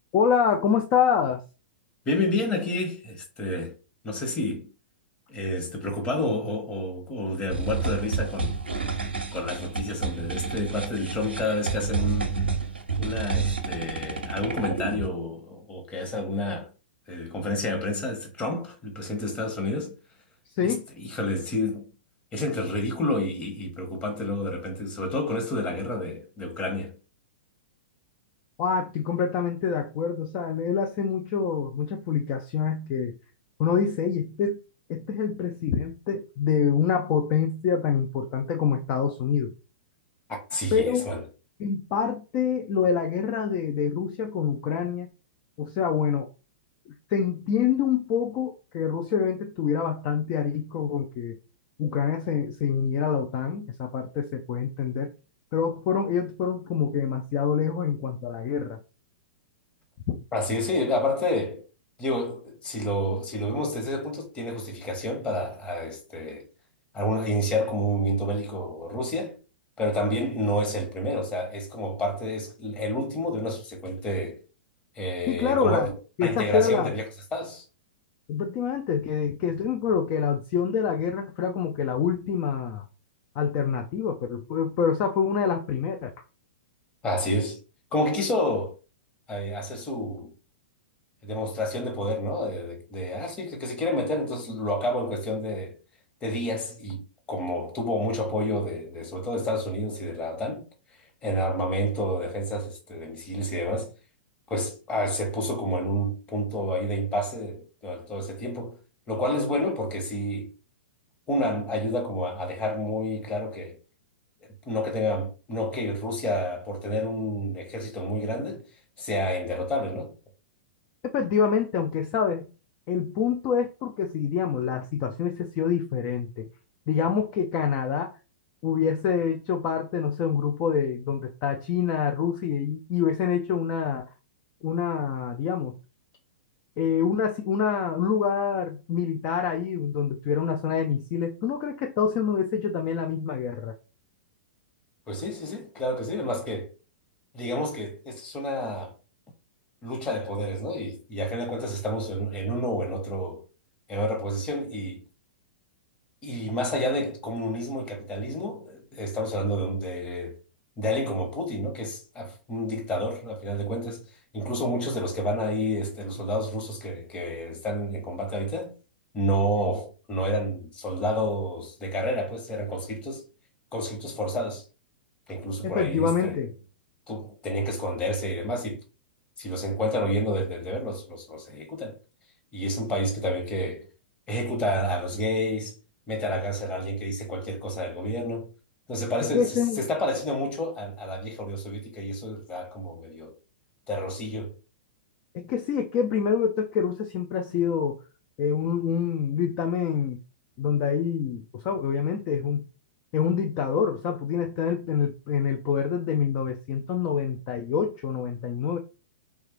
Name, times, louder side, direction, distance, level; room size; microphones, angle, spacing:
voice 1, 0.1-1.4 20.6-20.9 28.6-33.2 33.6-34.6 34.9-39.5 40.7-41.1 41.6-45.1 45.6-46.3 47.1-51.4 51.8-55.1 55.5-58.8 60.1-60.2 75.3-75.9 76.2-76.9 78.3-82.8 83.4-86.1 121.1-122.5 122.9-126.5 126.9-128.1 128.6-134.1 134.6-135.7 136.8-143.7 175.6-176.5 189.3-189.8 195.3-198.0 198.4-200.2 200.6-202.7 203.1-208.8, left 7 dB, 35° left, 0.4 m, -26 dB
voice 2, 2.1-3.7 4.0-4.7 5.3-8.6 9.3-12.4 13.0-16.7 17.1-19.9 20.6-21.8 22.3-27.0 40.5-41.2 60.3-61.6 62.0-66.5 66.9-69.4 69.8-74.4 75.0-76.0 76.2-77.0 77.3-77.6 87.0-87.6 87.9-88.7 89.3-90.3 91.2-95.8 96.2-100.7 101.2-103.9 104.5-108.8 109.1-110.5 111.3-113.8 114.7-118.6 119.0-120.1 145.1-146.7 147.3-148.9 149.8-153.4 153.9-155.0 156.2-160.4 160.8-164.0 164.3-168.7 169.1-173.2 173.7-174.6 175.3-176.4 177.1-178.8 179.4-182.0 182.5-183.8 184.3-185.8 186.1-188.5 188.9-193.3 193.9-194.5, left 1 dB, 20° left, 1.0 m, -29 dB
sound 1, 7.5-15.1, right 4 dB, 85° right, 0.5 m, -29 dB
3.1 x 2.3 x 3.0 m
figure-of-eight pair, 105°, 6 cm